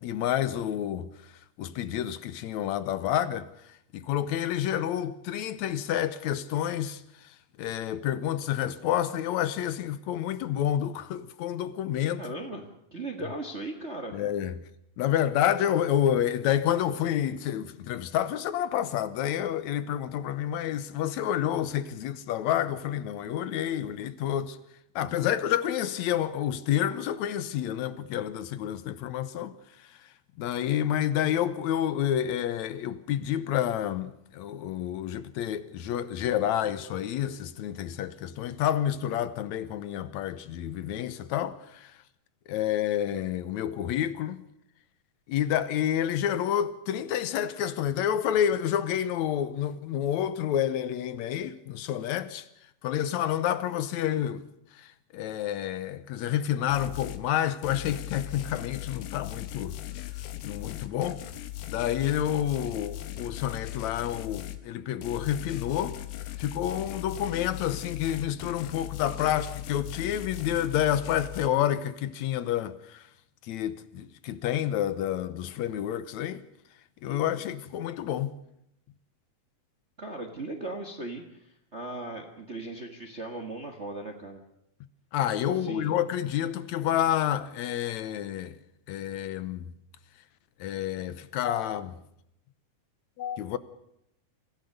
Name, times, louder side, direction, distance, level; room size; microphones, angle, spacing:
voice 1, 0.0-1.1 1.6-12.3 14.1-14.6 15.0-24.6 25.0-30.0 30.4-42.0 42.5-44.4 45.3-52.5 52.8-54.4 54.7-59.8 60.1-61.2 61.7-66.0 66.4-73.1 73.4-76.4 77.0-78.3 85.1-88.6 88.9-89.7 90.6-91.9 93.2-93.6, left 10 dB, 75° left, 2.1 m, -29 dB
voice 2, 12.2-14.2 77.0-77.2 80.0-84.4 85.5-85.9, right 2 dB, 30° right, 1.3 m, -38 dB
sound 1, 56.7-57.2 57.6-64.6 65.0-71.5, left 14 dB, 90° left, 2.6 m, -39 dB
25.0 x 16.0 x 6.7 m
omnidirectional pair, 3.5 m